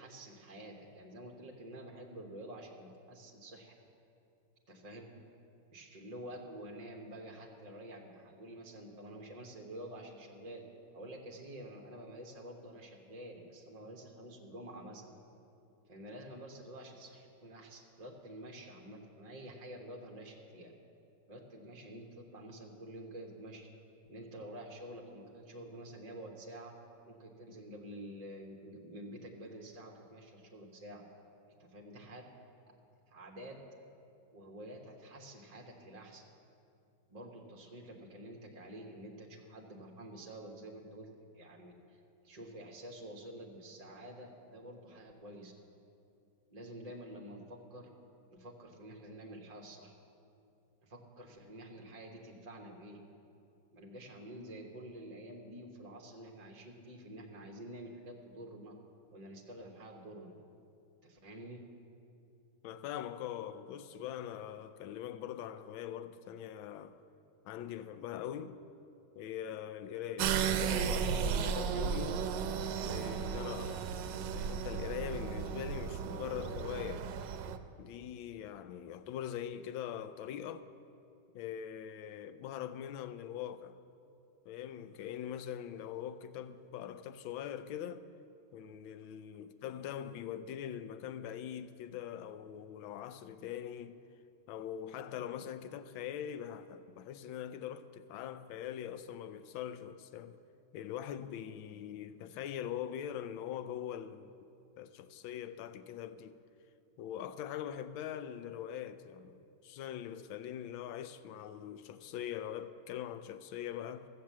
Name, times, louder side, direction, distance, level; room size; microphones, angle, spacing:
voice 1, 0.0-3.7 4.7-5.0 5.7-10.6 10.9-15.1 15.9-20.7 21.3-23.7 24.1-26.8 27.1-31.0 31.5-32.2 33.1-33.6 34.3-36.2 37.1-41.1 41.3-41.7 42.2-45.5 46.5-47.9 48.3-49.9 50.8-53.0 53.7-58.7 59.1-60.4 61.0-61.6 89.4-89.5, right 1 dB, 30° right, 0.7 m, -49 dB
voice 2, 62.6-67.0 67.4-68.6 69.2-72.2 72.9-77.1 77.8-80.7 81.3-83.8 84.5-88.1 88.5-94.0 94.5-100.4 100.7-104.3 104.8-106.4 107.0-114.1, left 10 dB, 80° left, 1.4 m, -42 dB
sound 1, 70.2-77.6, right 7 dB, 75° right, 1.1 m, -34 dB
14.5 x 7.4 x 7.3 m
omnidirectional pair, 2.2 m